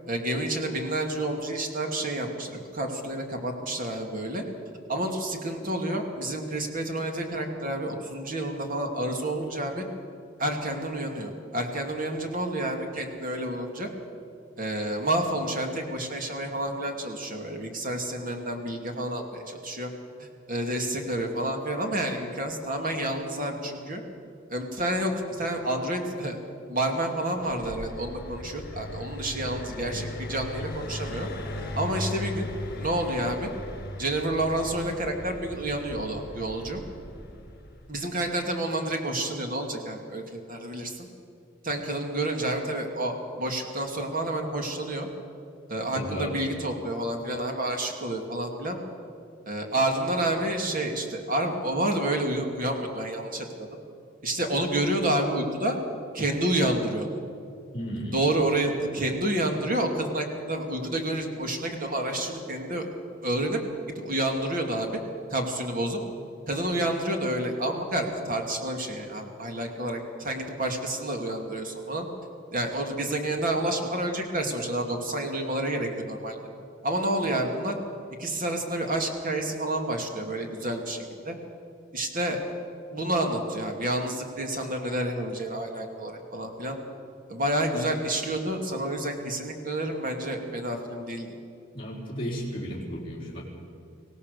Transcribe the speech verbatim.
E, gemi içinde binlerce yolcu işler şey yapmışlar. Bu kapsülleri kapatmışlar abi böyle. Ama o sıkıntı oluyor. Bizim Chris Pratt'ın oynadığı karakter abi otuzuncu yılında falan arıza olunca abi erkenden uyanıyor. Erkenden uyanınca ne oluyor abi? Kendini öyle bulunca. E, mahvolmuş yani tek başına yaşamaya falan filan çalışıyor böyle. Bilgisayar sistemlerinden bilgi falan almaya çalışıyor. E, destek arıyor falan filan ama yani imkansız tamamen yalnız abi çünkü. E, bir tane yok, bir tane Android barman falan vardı evet, onunla konuşuyor. Yani onun dışı yalnız gerçek bir canlıyla konuşamıyor. Ama işte bir gün ne oluyor abi? Jennifer Lawrence oynayan karakter bir gün uyanıyor o yolcu. Bizim karakter tabi ondan direkt hoşlanıyor. Ne olacak abi? Öyle filmlerde bilirsin. Sen kadını görünce abi tabi o boşluktan sonra falan hemen hoşlanıyor. Ee, hakkında bilgi topluyor falan filan abi aşık oluyor falan filan. Ee, ardından abi şey işte abi, o vardı böyle uy uyanmıyordu ben yanlış hatırladım. İşte onu görüyordu abi uykuda kendi uyandırıyordu. Hmm. Doğru orayı kendi uyandırıyor. O kadın hakkında uykuda görünce hoşuna gidiyor onu araştırıp kendi öğrenip gidip uyandırıyordu abi kapsülünü bozup. Kadını uyandırıyordu öyle ama bu kadar tartışmalı bir şey yani. Like olarak sen gidip başkasını da uyandırıyorsun falan. Yani o gezegeninden ulaşmadan ölecekler sonuçta. doksan yıl uyumalara gerekiyor normalde. Ama ne oluyor yani bunlar? İkisi arasında bir aşk hikayesi falan başlıyor böyle güzel bir şekilde. İşte bunu anlatıyor yani. Yalnızlıkta insanların neler yapabileceğini aile olarak falan filan. Bayağı güzel işliyordu. Sana o yüzden kesinlikle öneririm. Bence fena film değil. Ya, bu da değişik bir bilim kurguymuş bak.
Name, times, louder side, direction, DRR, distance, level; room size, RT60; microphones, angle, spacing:
voice 1, 0.1-4.4 4.9-9.8 10.4-13.9 14.6-19.9 20.2-24.0 24.5-26.4 26.7-31.3 31.8-32.5 32.8-33.5 34.0-36.8 37.9-41.1 41.6-45.1 45.7-48.8 49.5-53.7 54.2-55.8 56.1-57.1 58.1-62.9 63.2-63.6 63.9-65.0 65.3-66.0 66.5-72.1 72.5-76.4 76.8-77.8 78.2-81.4 81.9-82.4 82.9-86.8 87.3-91.3, right 1 dB, 45° right, 3 dB, 2.7 m, -29 dB
Car passing by, 27.4-38.0, left 1 dB, 50° left, 6.3 m, -38 dB
voice 2, 46.0-46.3 57.7-58.1 91.7-93.4, equal, 25° left, -6 dB, 4.7 m, -34 dB
25.0 x 17.5 x 6.9 m, 2.5 s
head